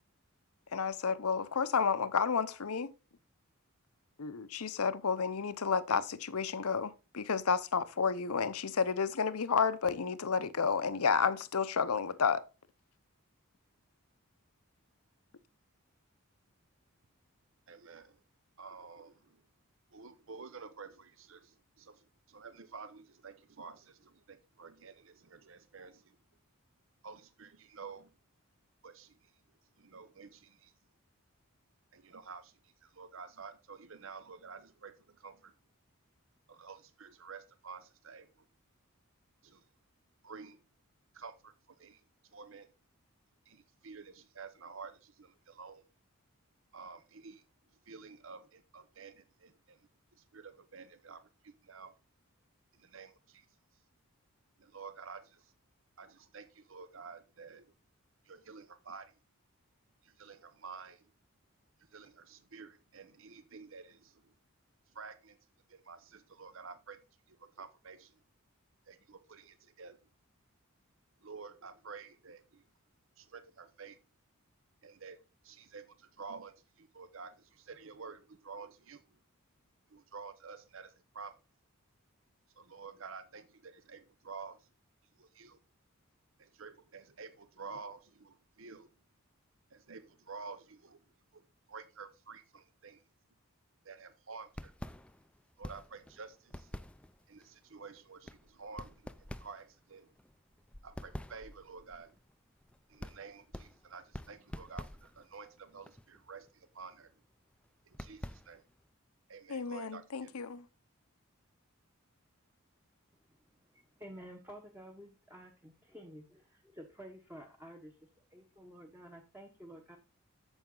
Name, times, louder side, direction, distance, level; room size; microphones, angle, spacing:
voice 1, 0.7-2.9 4.2-12.4 109.5-110.6, left 5 dB, 80° left, 0.7 m, -31 dB
voice 2, 17.7-18.2 18.6-19.4 19.9-26.2 27.0-28.1 28.8-29.3 29.8-30.7 31.9-35.5 36.5-38.5 39.4-39.7 40.2-40.6 41.1-42.0 42.3-42.7 43.5-45.8 46.7-47.4 47.9-51.9 52.7-53.5 54.6-55.5 56.0-57.7 58.2-59.1 60.0-61.1 61.8-64.3 64.9-65.4 65.7-67.0 67.3-68.2 68.9-70.0 71.2-72.6 73.2-74.0 74.8-79.2 79.9-81.3 82.6-84.7 85.2-85.6 86.4-88.9 89.7-91.0 91.3-93.0 93.8-94.7 95.6-96.7 97.3-100.1 100.8-102.1 102.9-107.2 107.9-108.6 109.3-110.4, right 5 dB, 60° right, 0.7 m, -50 dB
sound 1, 94.4-108.9, left 1 dB, 5° left, 0.4 m, -49 dB
voice 3, 113.7-118.0 118.3-120.0, equal, 10° right, 1.1 m, -51 dB
9.0 x 7.1 x 3.8 m
head